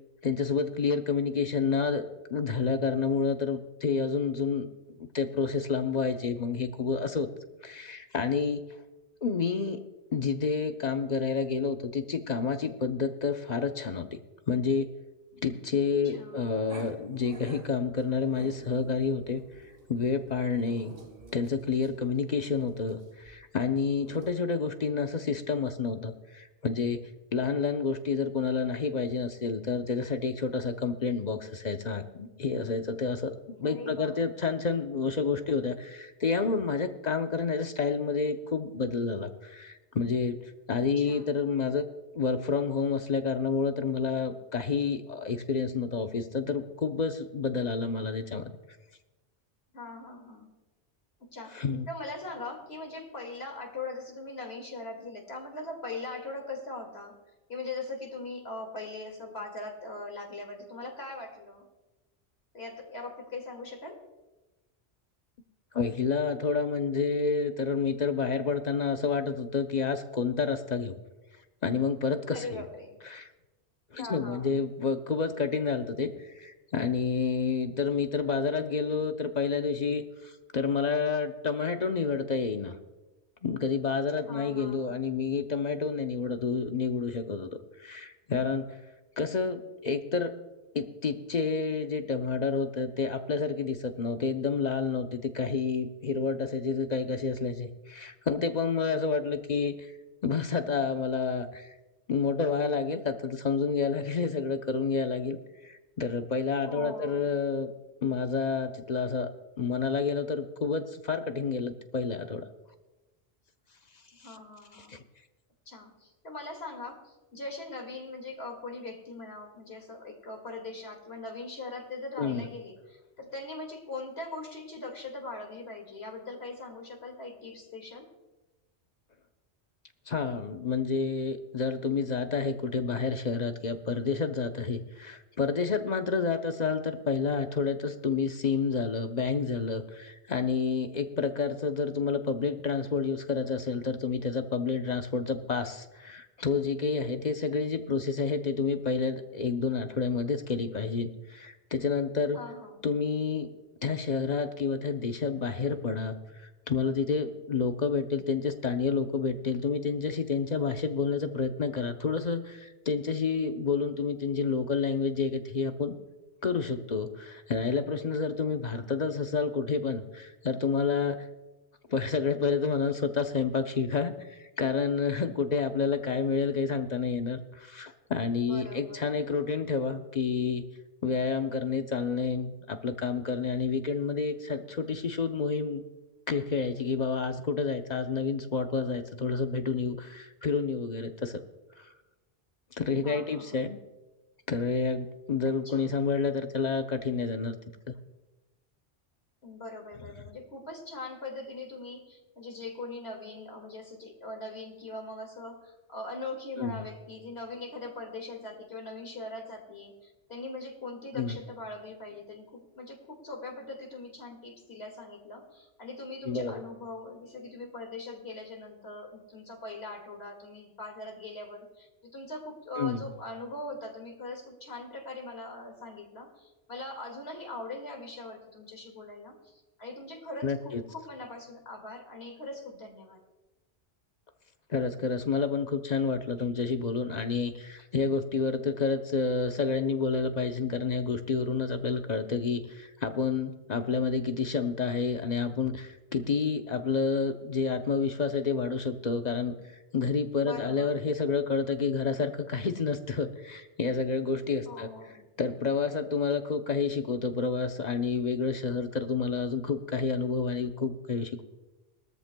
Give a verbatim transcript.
त्यांच्यासोबत clear communication न झाल्या कारणामुळं तर ते अजून अजून ते प्रोसेस लांब व्हायचे. मग हे खूप असं होतं आणि मी जिथे काम करायला गेलो होतो, तिथची कामाची पद्धत तर फारच छान होती. म्हणजे तिथचे अ, अच्छा. जे काही काम करणारे माझे सहकारी होते, वेळ पाळणे, त्यांचं क्लिअर कम्युनिकेशन होतं आणि छोट्या-छोट्या गोष्टींना असं सिस्टमच नव्हतं. म्हणजे लहान-लहान गोष्टी जर कोणाला नाही पाहिजे असेल, तर त्याच्यासाठी एक छोटासा कंप्लेंट बॉक्स असायचा. हे असायचं, ते असं एक अरे वाह! प्रकारच्या छान-छान अशा गोष्टी होत्या. तर यामुळे माझ्या काम करण्याच्या स्टाईलमध्ये खूप बदल झाला. म्हणजे आधी अच्छा. तर माझं वर्क फ्रॉम होम असल्या कारणामुळं तर मला काही अ, एक्सपिरियन्स नव्हता ऑफिसचा, तर खूपच बदल आला मला त्याच्यामध्ये. हां, हां, हां. अच्छा. हं. तर मला सांगा, की म्हणजे पहिला आठवडा जसं तुम्ही नवीन शहरात गेले, त्यामधला असा पहिला आठवडा कसा होता? की म्हणजे जसं की तुम्ही अ, पहिले असं बाजारात अ, लागल्यावरती तुम्हाला काय वाटलं? तर यात या बाबतीत काही सांगू शकाल? पहिला आठवडा म्हणजे तर मी तर बाहेर पडताना असं वाटत होतं, की आज कोणता रस्ता घेऊ आणि मग परत अरे कसं येऊ? बापरे! हां, म्हणजे हां. ब खूपच कठीण झालं होतं ते. आणि तर मी तर बाजारात गेलो तर पहिल्या दिवशी तर मला टोमॅटो निवडता येईना. कधी बाजारात हां, नाही गेलो हां. आणि मी टोमॅटो नाही निवडत निवडू शकत होतो. कारण कसं एकतर ति तिथचे जे टमाटर होतं ते आपल्यासारखे दिसत नव्हते. एकदम लाल नव्हते. ते काही हिरवट असायचे तर काही कसे असायचे. आणि ते पाहून मला असं वाटलं, की बस आता मला मोठं व्हायला लागेल. आता तर समजून घ्यायला लागेल, हे सगळं करून घ्यायला लागेल. तर पहिला आठवडा तर हो. अ, माझा तिथला असा म्हणायला गेलो तर खूपच फार कठीण गेलं ते पहिला आठवडा. हां, हां, हां. अच्छा. तर मला सांगा, जे असे नवीन म्हणजे अ, कोणी व्यक्ती म्हणा, म्हणजे असं एक अ, परदेशात किंवा नवीन शहरात ते जर राहायला हं. गेले, तर त्यांनी म्हणजे कोणत्या गोष्टींची दक्षता बाळगली पाहिजे, याबद्दल काही सांगू शकाल? काही टिप्स देशाल? हां, म्हणजे जर तुम्ही जात आहे कुठे बाहेर शहरात किंवा परदेशात जात आहे. परदेशात मात्र जात असाल तर पहिल्या आठवड्यातच तुम्ही सिम झालं, बँक झालं आणि एक प्रकारचं जर तुम्हाला पब्लिक ट्रान्सपोर्ट यूज करायचा असेल, तर तुम्ही त्याचा पब्लिक ट्रान्सपोर्टचा पास, तो जे काही आहे, ते सगळी जी प्रोसेस आहे, ते तुम्ही पहिल्या एक दोन आठवड्यामध्येच केली पाहिजे. त्याच्यानंतर हां, हां. तुम्ही त्या शहरात किंवा त्या देशात बाहेर पडा. तुम्हाला तिथे लोकं भेटतील, त्यांचे स्थानीय लोकं भेटतील. तुम्ही त्यांच्याशी त्यांच्या भाषेत बोलण्याचा प्रयत्न करा. थोडंसं त्यांच्याशी बोलून तुम्ही त्यांची लोकल लँग्वेज जे आहे हे आपण करू शकतो. राहिला प्रश्न जर तुम्ही भारतातच असाल कुठे पण, तर तुम्हाला प सगळ्यात पहिले तर म्हणाल स्वतः स्वयंपाक शिका. कारण कुठे आपल्याला काय मिळेल काही सांगता नाही येणार. आणि एक छान बरोबर. एक रूटीन ठेवा, की व्यायाम करणे, चालणे, आपलं काम करणे आणि वीकेंडमध्ये एक छ छोटीशी शोध मोहीम खे खेळायची, की बाबा आज कुठं जायचं, आज नवीन स्पॉटवर जायचं, थोडंसं भेटून येऊ, फिरून येऊ वगैरे तसं. तर हे काही हां, हां, टिप्स आहे. हां. तर या जर अच्छा. कोणी सांभाळलं तर त्याला कठीण नाही जाणार तितकं. बरोबर, बरोबर. म्हणजे खूपच छान पद्धतीने तुम्ही म्हणजे जे कोणी नवीन अ, म्हणजे असं जे अ, नवीन किंवा मग असं अ, अनोळखी म्हणा हं, व्यक्ती जी नवीन एखाद्या परदेशात जाते किंवा नवीन शहरात जातीये, त्यांनी म्हणजे कोणती हं. दक्षता बाळगली पाहिजे. त्यांनी खूप म्हणजे खूप सोप्या पद्धतीत तुम्ही छान टिप्स दिल्या सांगितलं आणि तुम्ही तुमचे बरोबर. अनुभव जसं की तुम्ही परदेशात गेल्याच्या नंतर तुमचा पहिला आठवडा, तुम्ही बाजारात गेल्यावर म्हणजे तुमचा खूप अ, हं. जो अनुभव होता तुम्ही खरंच खूप छान प्रकारे मला अ, सांगितला. मला अजूनही आवडेल या विषयावरती तुमच्याशी बोलायला आणि तुमचे खरंच खूप नक्कीच. खूप मनापासून आभार आणि खरंच खूप धन्यवाद. खरंच, खरंच. मला पण खूप छान वाटलं तुमच्याशी बोलून आणि या गोष्टीवर तर खरंच अ, सगळ्यांनी बोलायला पाहिजे कारण या गोष्टीवरूनच आपल्याला कळतं, की आपण आपल्यामध्ये किती क्षमता आहे आणि आपण किती आपलं जे आत्मविश्वास आहे ते वाढवू शकतो. कारण घरी परत आल्यावर बरोबर. हे सगळं कळतं, की घरासारखं काहीच नसतं. या सगळ्या गोष्टी हो, असतात. हो. तर प्रवासात तुम्हाला खूप काही शिकवतो प्रवास आणि वेगळं शहर तर तुम्हाला अजून खूप काही अनुभव आणि खूप काही शिकवतं.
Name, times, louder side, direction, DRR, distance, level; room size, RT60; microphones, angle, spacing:
voice 1, 0.2-7.3 7.6-8.6 9.2-9.8 10.1-14.1 14.5-14.9 15.4-19.4 19.9-20.9 21.3-27.0 27.3-40.4 40.7-41.9 42.1-48.5 51.5-51.9 65.7-70.9 71.6-72.6 73.0-73.3 73.9-82.7 83.4-87.5 87.8-88.8 89.2-90.4 90.7-99.9 100.2-101.7 102.1-105.4 105.6-107.7 108.0-109.3 109.6-112.5 114.2-114.4 114.7-115.0 122.2-122.5 130.1-152.4 152.8-153.5 153.8-156.2 156.7-165.9 166.4-171.3 171.9-180.6 181.0-185.8 186.3-191.4 191.8-191.9 192.7-193.8 194.5-197.6 197.9-198.0 206.6-206.9 211.1-211.4 216.2-216.6 222.8-223.1 230.4-230.8 234.7-249.5 249.9-254.9 255.4-261.4, left 5 dB, 45° left, 7 dB, 0.7 m, -29 dB
voice 2, 16.0-16.5 33.6-34.2 41.0-41.4 49.7-50.5 51.2-51.6 51.9-57.1 57.5-61.7 62.5-64.0 72.3-73.0 74.0-74.6 84.2-85.0 106.6-107.3 114.2-115.0 115.7-128.1 152.3-152.8 178.5-179.1 193.0-193.7 195.4-195.9 199.4-233.2 250.3-251.1 254.6-255.2, left 2 dB, 65° left, 2 dB, 2.3 m, -41 dB
Growling, 16.7-24.3, right 2 dB, 55° right, 1.7 m, -49 dB
20.0 x 13.5 x 2.2 m, 1.1 s
omnidirectional pair, 1.2 m